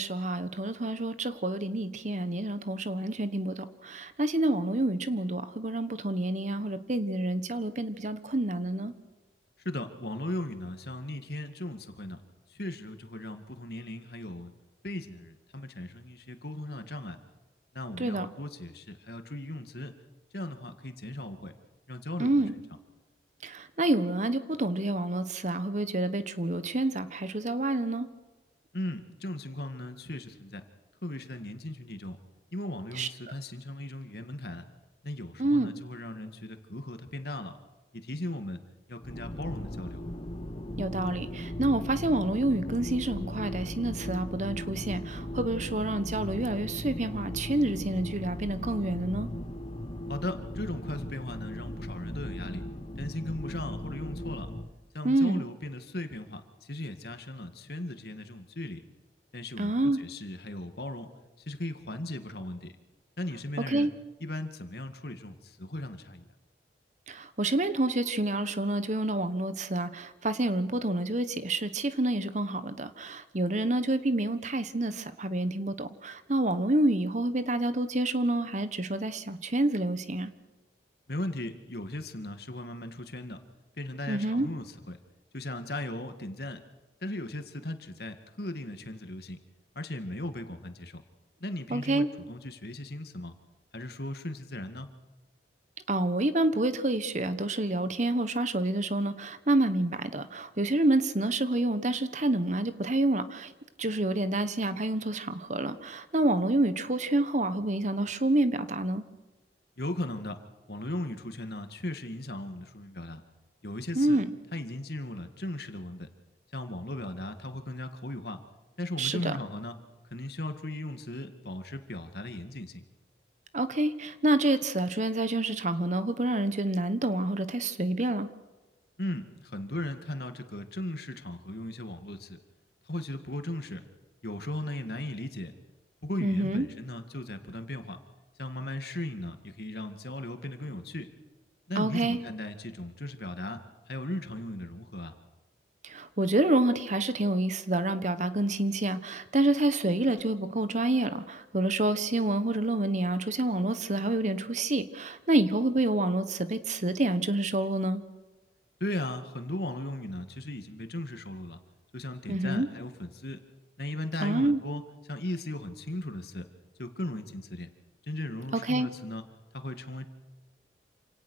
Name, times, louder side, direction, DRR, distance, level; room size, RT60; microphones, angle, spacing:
voice 1, 0.0-8.9 18.0-18.3 22.2-22.5 23.4-28.1 33.0-33.1 35.4-35.7 40.8-49.3 55.0-55.4 59.6-60.0 63.7-63.9 67.1-80.3 84.1-84.5 91.7-92.1 95.9-103.5 103.8-109.0 113.9-114.3 119.0-119.4 123.5-128.3 136.2-136.7 141.7-142.2 145.8-158.0 162.3-162.7 164.2-164.6 168.5-168.9, right 1 dB, 40° right, 12 dB, 1.3 m, -28 dB
voice 2, 9.7-12.2 12.5-14.5 14.8-17.2 17.7-19.9 20.3-21.5 21.9-22.3 28.7-30.6 31.0-32.2 32.5-34.6 35.0-37.5 37.9-38.6 38.9-40.0 50.1-52.6 53.0-54.5 54.9-58.8 59.3-61.1 61.4-62.7 63.2-63.9 64.2-66.3 81.1-83.4 83.8-85.0 85.3-86.6 87.0-89.4 89.8-91.0 91.4-93.3 93.7-94.9 109.8-110.4 110.7-113.2 113.6-114.2 114.5-116.1 116.5-118.4 118.8-119.8 120.1-122.8 129.0-132.4 132.9-133.8 134.2-135.5 136.0-138.0 138.4-141.1 141.7-145.1 158.8-161.6 161.9-163.4 163.8-164.8 165.1-166.5 166.8-167.7 168.1-169.2 169.5-170.1, left 1 dB, 60° left, 8 dB, 2.0 m, -37 dB
sound 1, 39.0-54.7, left 1 dB, 30° left, 1.5 m, -38 dB
27.5 x 18.0 x 6.4 m, 1.2 s
head